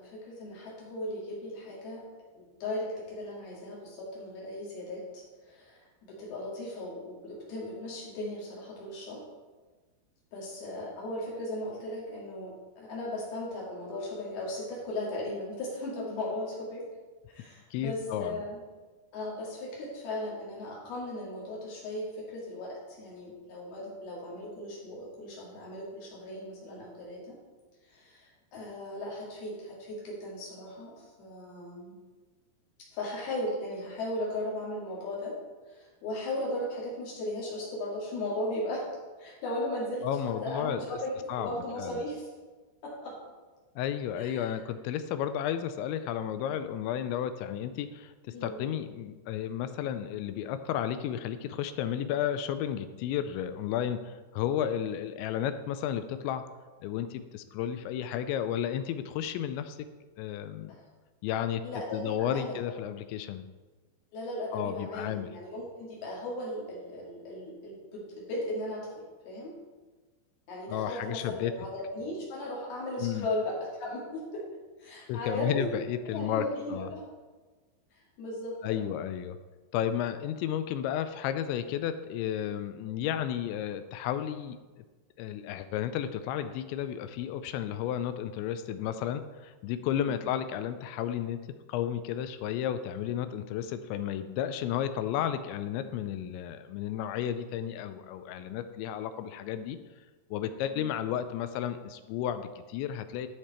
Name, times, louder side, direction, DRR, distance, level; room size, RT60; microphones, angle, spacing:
voice 1, 0.0-2.0 2.4-9.2 10.3-16.9 17.3-18.6 19.1-27.4 27.9-31.9 32.9-35.4 35.7-38.9 39.2-42.3 42.8-43.2 44.2-44.5 48.3-48.7 60.7-60.8 61.6-62.6 64.1-69.5 70.5-74.5 74.8-75.7 76.0-77.1 77.9-78.9 90.0-90.3 100.7-100.9, left 1 dB, 60° left, -4 dB, 4.1 m, -37 dB
voice 2, 17.7-18.4 40.0-41.0 41.3-41.5 41.8-42.0 43.8-56.4 56.8-59.8 60.2-60.8 61.2-61.6 61.9-63.4 64.5-65.3 70.7-71.5 73.0-73.3 75.1-76.9 78.6-79.4 79.7-84.6 85.2-91.4 91.7-99.8 100.3-103.3, left 10 dB, 85° left, 11 dB, 2.8 m, -33 dB
13.0 x 5.1 x 4.3 m, 1.3 s
omnidirectional pair, 5.3 m